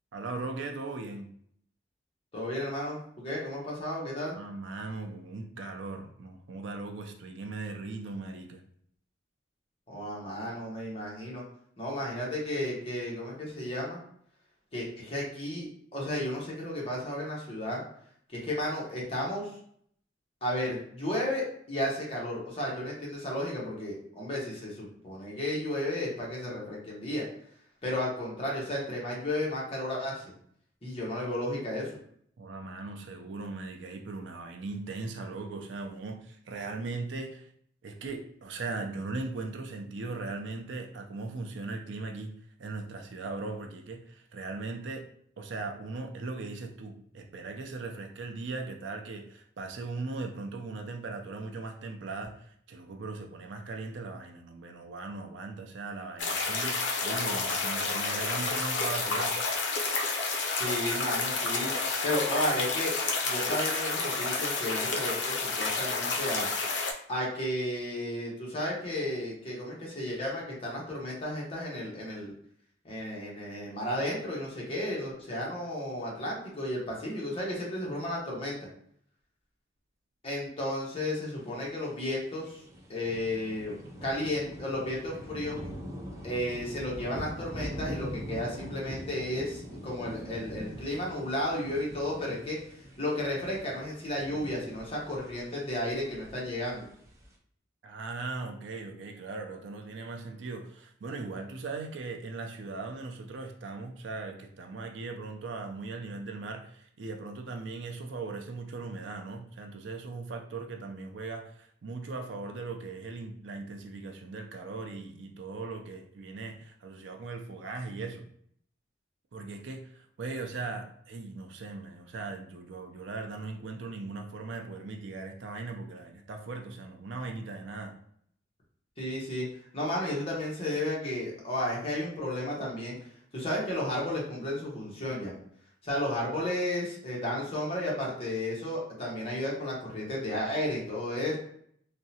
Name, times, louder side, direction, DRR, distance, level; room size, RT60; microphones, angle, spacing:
voice 1, 0.1-1.3 4.3-8.6 32.4-37.5 37.8-42.3 42.6-45.1 45.4-59.3 97.8-118.3 119.3-127.9, right 3 dB, 70° right, 4 dB, 0.4 m, -39 dB
voice 2, 2.3-4.4 9.9-11.4 11.8-14.0 14.7-15.6 15.9-17.8 18.3-19.5 20.4-27.2 27.8-30.2 30.8-32.0 60.5-61.7 62.0-62.9 63.2-66.5 67.1-72.3 72.8-78.6 80.2-82.6 82.9-83.7 84.0-85.6 86.2-92.6 93.0-96.9 129.0-129.5 129.7-133.0 133.3-135.3 135.8-141.4, left 1 dB, 30° left, -4 dB, 1.0 m, -33 dB
sound 1, 56.2-66.9, left 3 dB, 70° left, 0.5 m, -30 dB
sound 2, 81.2-81.9 82.2-82.3 82.5-97.3, equal, 15° right, 0.5 m, -43 dB
3.6 x 2.1 x 2.7 m, 0.64 s
head